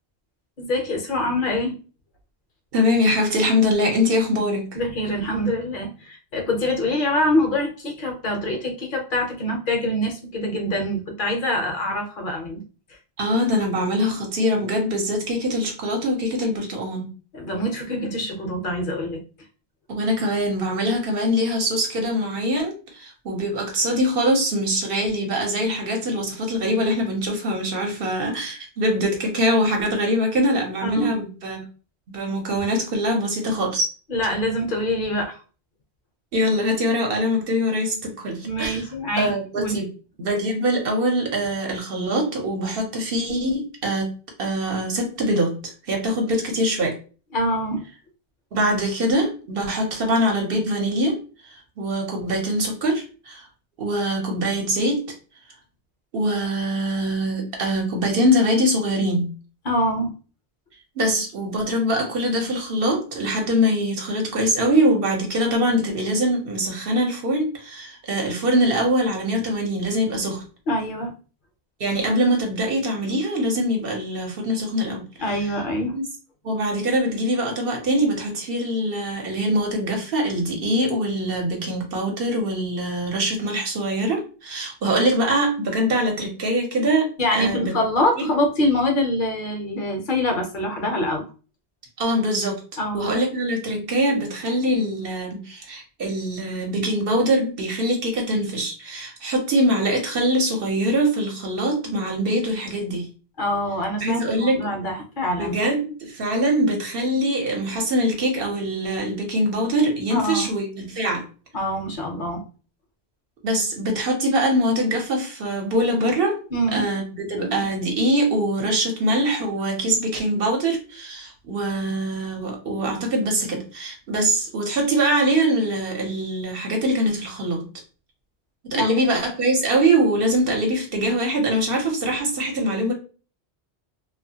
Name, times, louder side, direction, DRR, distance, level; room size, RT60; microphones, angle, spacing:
voice 1, 0.6-1.8 4.7-12.6 17.3-19.2 30.8-31.2 34.1-35.4 38.4-39.8 47.3-47.8 59.6-60.1 70.7-71.1 75.2-76.0 87.2-91.2 92.8-93.1 103.4-105.6 110.1-110.5 111.5-112.4 116.5-116.9 128.7-128.9, left 1 dB, 55° left, 2 dB, 0.8 m, -25 dB
voice 2, 2.7-4.7 13.2-17.1 19.9-31.7 32.1-33.9 36.3-38.8 39.2-39.9 40.2-44.1 44.4-47.0 48.5-51.2 51.8-53.5 53.8-55.0 56.1-59.3 61.0-70.4 71.8-75.0 75.9-76.0 76.4-87.7 88.2-88.3 92.0-92.6 92.9-103.1 104.0-104.6 105.4-111.2 113.4-116.4 116.7-127.6 128.6-132.9, equal, 60° right, 2 dB, 0.9 m, -23 dB
2.6 x 2.3 x 2.7 m, 0.36 s
omnidirectional pair, 1.1 m